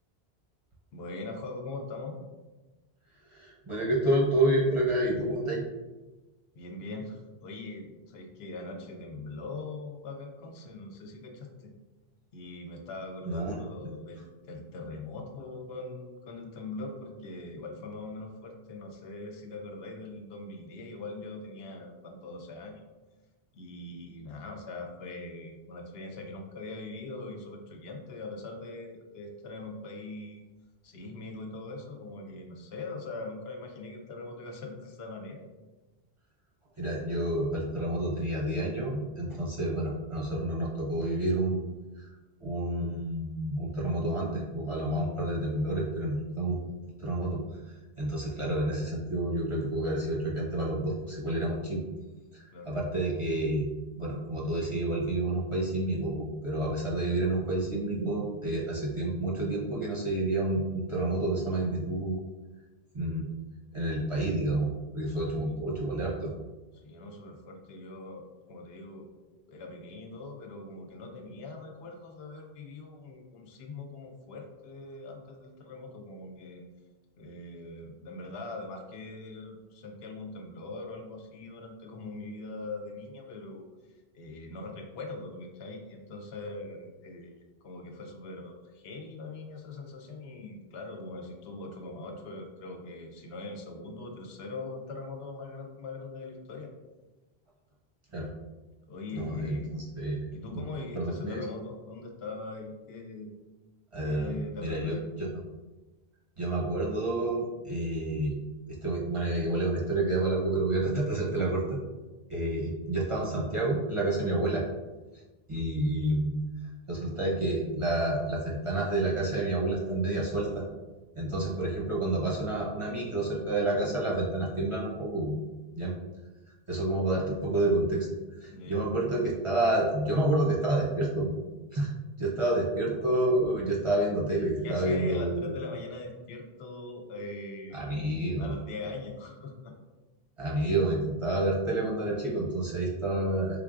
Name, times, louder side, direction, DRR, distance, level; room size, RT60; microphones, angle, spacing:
voice 1, 0.9-2.2 6.5-11.7 12.3-22.8 23.5-30.4 30.8-35.4 52.5-52.7 65.1-65.6 66.8-69.1 69.5-76.6 77.2-83.7 84.1-87.4 87.6-96.7 98.9-99.7 100.3-103.3 104.0-105.0 128.5-128.9 134.6-139.7, left 2 dB, 75° left, 3 dB, 0.8 m, -41 dB
voice 2, 3.3-5.6 13.2-13.6 36.8-41.6 42.0-42.1 42.4-46.6 46.8-47.4 47.7-51.8 52.3-62.2 62.9-63.3 63.7-64.7 64.9-66.3 98.1-98.3 99.1-100.6 101.0-101.4 103.9-104.3 104.6-105.3 106.4-108.4 108.7-111.8 112.3-114.6 115.5-116.3 116.9-120.6 121.2-125.4 125.7-125.9 126.7-128.1 128.4-131.4 131.7-131.9 132.2-135.5 137.7-138.5 140.4-143.6, right 1 dB, 40° right, -4 dB, 0.5 m, -29 dB
3.7 x 3.5 x 2.4 m, 1.2 s
omnidirectional pair, 1.0 m